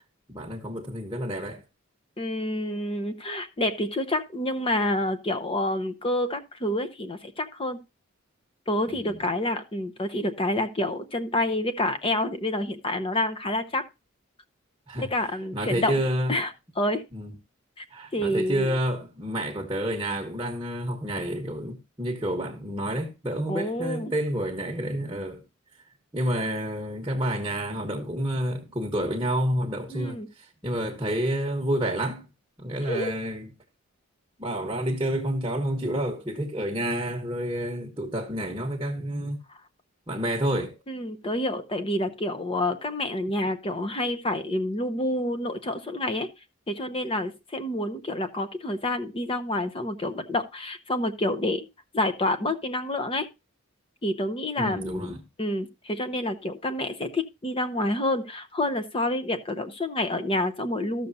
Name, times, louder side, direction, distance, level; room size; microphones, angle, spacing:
voice 1, 0.3-1.6 8.9-9.2 14.9-15.1 15.5-16.3 17.1-17.3 17.9-25.4 26.1-32.2 32.6-33.5 34.4-39.4 40.1-40.8 54.6-55.2, right 1 dB, 20° right, 1.1 m, -29 dB
voice 2, 2.2-7.8 8.7-13.8 15.0-15.9 16.3-17.0 17.8-17.9 18.1-18.7 23.5-24.1 29.9-30.3 32.9-33.1 39.5-39.6 40.9-46.3 46.7-51.7 51.9-53.3 54.0-61.1, left 1 dB, 25° left, 0.7 m, -28 dB
13.5 x 6.8 x 2.7 m
head